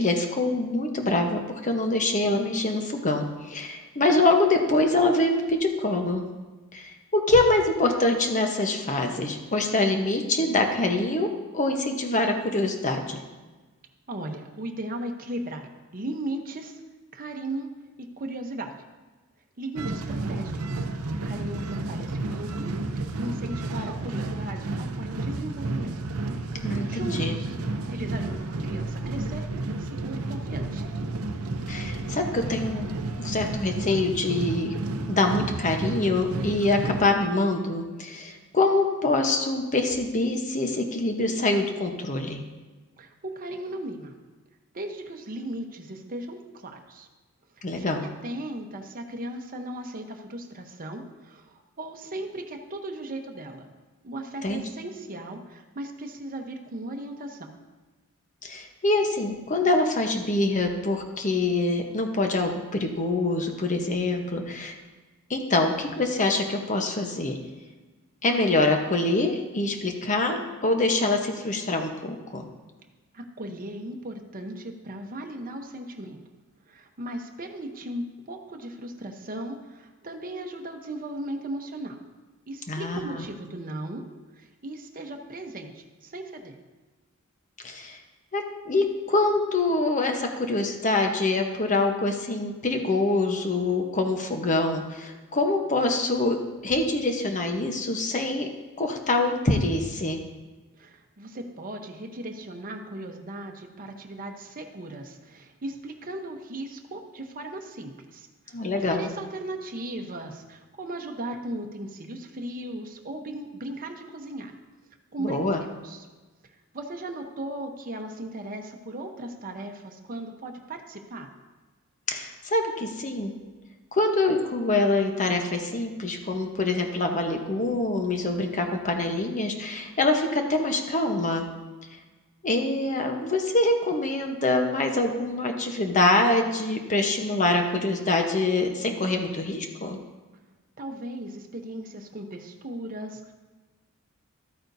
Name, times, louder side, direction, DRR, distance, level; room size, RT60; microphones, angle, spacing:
voice 1, 0.0-6.2 6.7-11.3 11.5-13.2 26.6-27.4 31.7-32.9 33.2-34.7 35.1-42.4 47.6-48.0 54.4-54.6 58.4-64.7 65.3-67.4 68.2-72.5 82.7-83.0 87.6-88.0 88.3-96.4 96.6-98.5 98.8-100.2 108.5-109.1 115.2-115.6 122.1-123.3 123.9-131.4 132.4-140.0, left 2 dB, 35° left, 4 dB, 1.0 m, -25 dB
voice 2, 14.1-16.8 17.1-18.8 19.6-20.6 21.2-26.0 26.9-27.6 27.9-29.5 29.8-30.9 43.0-44.1 44.7-47.1 47.8-53.7 54.0-57.5 73.1-76.2 76.7-82.0 82.5-84.0 84.4-86.5 100.8-114.5 115.1-116.1 116.7-121.3 140.8-143.3, right 1 dB, 40° right, 3 dB, 0.9 m, -37 dB
sound 1, 19.8-37.0, right 2 dB, 90° right, 0.6 m, -31 dB
13.0 x 8.7 x 2.7 m, 1.2 s
head